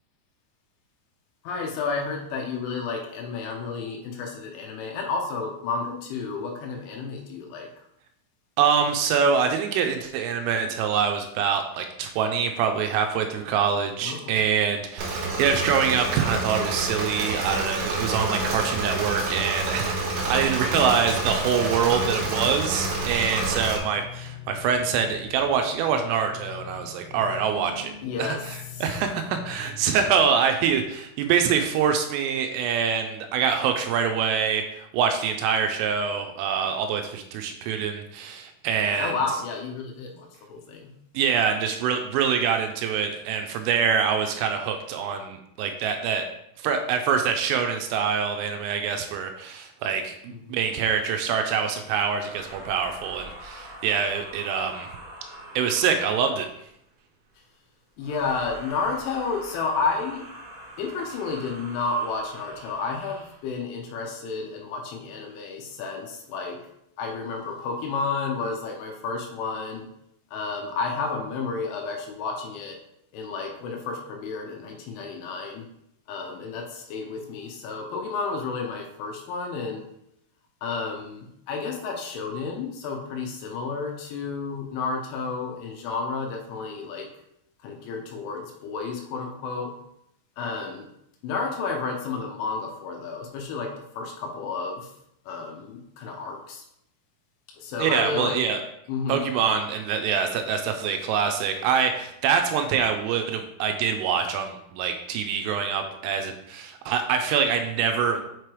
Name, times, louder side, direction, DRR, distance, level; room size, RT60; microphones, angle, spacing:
voice 1, 1.4-7.7 14.0-14.3 28.0-28.4 28.7-28.8 39.0-40.9 50.3-50.6 58.0-60.2 60.8-66.6 67.0-69.9 70.3-72.8 73.1-75.7 76.1-79.8 80.6-87.1 87.6-89.7 90.4-90.9 91.2-93.7 93.9-94.9 95.3-96.6 97.6-98.4 98.9-99.2, left 4 dB, 80° left, 1 dB, 3.1 m, -31 dB
voice 2, 8.6-27.9 28.2-39.2 41.1-46.3 46.6-54.9 55.6-56.5 97.8-98.6 99.1-108.2, right 7 dB, 85° right, 6 dB, 3.0 m, -25 dB
Engine / Mechanisms, 15.0-23.8, right 2 dB, 65° right, 2.9 m, -28 dB
sound 1, 20.4-30.3, left 9 dB, 55° left, 3.0 m, -43 dB
sound 2, 52.1-56.6 58.0-63.5, equal, 45° right, 1.3 m, -44 dB
7.4 x 3.2 x 4.6 m, 0.78 s
omnidirectional pair, 6.0 m